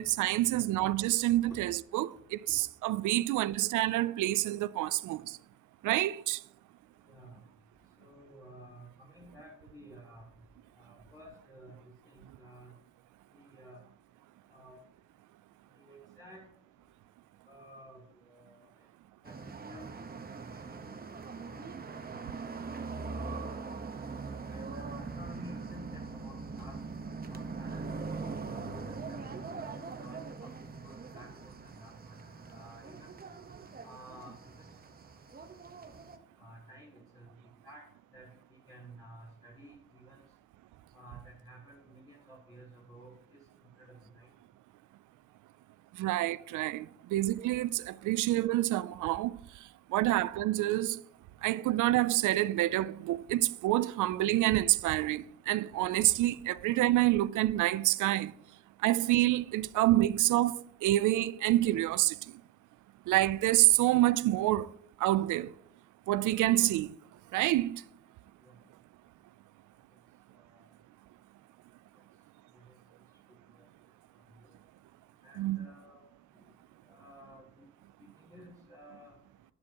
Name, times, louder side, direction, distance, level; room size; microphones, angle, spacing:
voice 1, 0.0-5.4 5.8-6.4 46.0-49.4 49.9-51.0 51.4-58.3 58.8-62.2 63.1-64.7 65.0-65.5 66.1-66.9 67.3-67.8 75.4-75.6, right 15 dB, 80° right, 0.5 m, -27 dB
voice 2, 7.0-7.4 8.0-10.3 10.8-11.8 12.0-12.7 13.3-13.8 14.5-14.8 15.7-16.4 17.5-18.9 19.2-21.6 24.4-26.8 27.3-29.3 29.9-33.2 33.8-34.8 36.4-37.3 37.6-37.9 38.1-40.2 40.9-43.4 43.8-44.3 50.1-50.2 68.4-68.6 70.3-70.7 72.5-72.8 73.3-73.7 74.4-74.5 75.2-76.0 76.4-76.5 76.8-77.6 78.1-79.2, right 1 dB, 15° left, 3.9 m, -53 dB
sound 1, 19.2-36.2, right 4 dB, 30° right, 1.2 m, -42 dB
12.0 x 11.0 x 3.0 m
cardioid pair, 90°, 30 cm